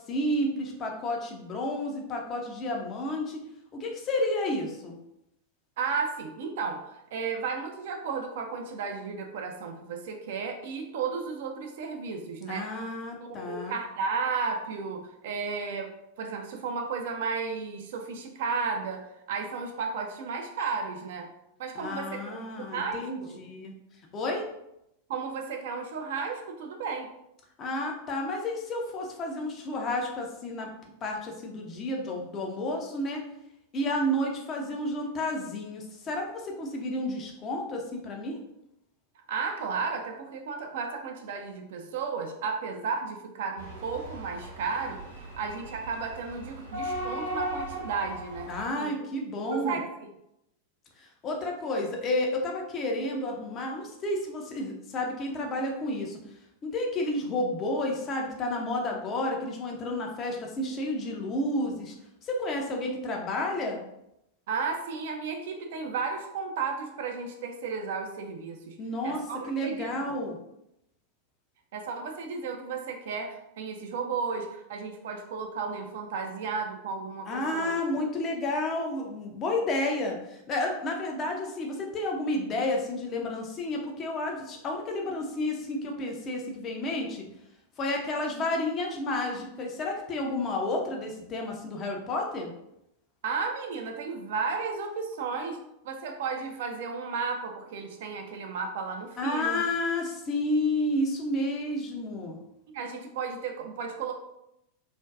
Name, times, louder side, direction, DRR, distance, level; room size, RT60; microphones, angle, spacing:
voice 1, 0.1-3.4 3.7-5.0 12.5-13.8 21.7-23.7 24.1-24.5 27.6-30.7 31.0-33.2 33.7-38.4 48.5-49.8 51.0-56.2 56.6-61.9 62.2-63.8 68.8-70.4 77.3-87.2 87.8-92.5 99.2-102.4, left 1 dB, 30° left, 1 dB, 0.5 m, -31 dB
voice 2, 5.8-12.9 13.3-15.9 16.2-21.3 21.6-23.4 25.1-27.1 39.3-48.5 48.8-48.9 49.5-49.9 64.5-68.8 69.0-70.1 71.7-77.7 93.2-99.6 102.7-104.1, right 5 dB, 55° right, 4 dB, 0.3 m, -34 dB
sound 1, 43.6-48.6, equal, 85° right, 0.9 m, -37 dB
2.5 x 2.1 x 2.3 m, 0.83 s
figure-of-eight pair, 90°, 0 cm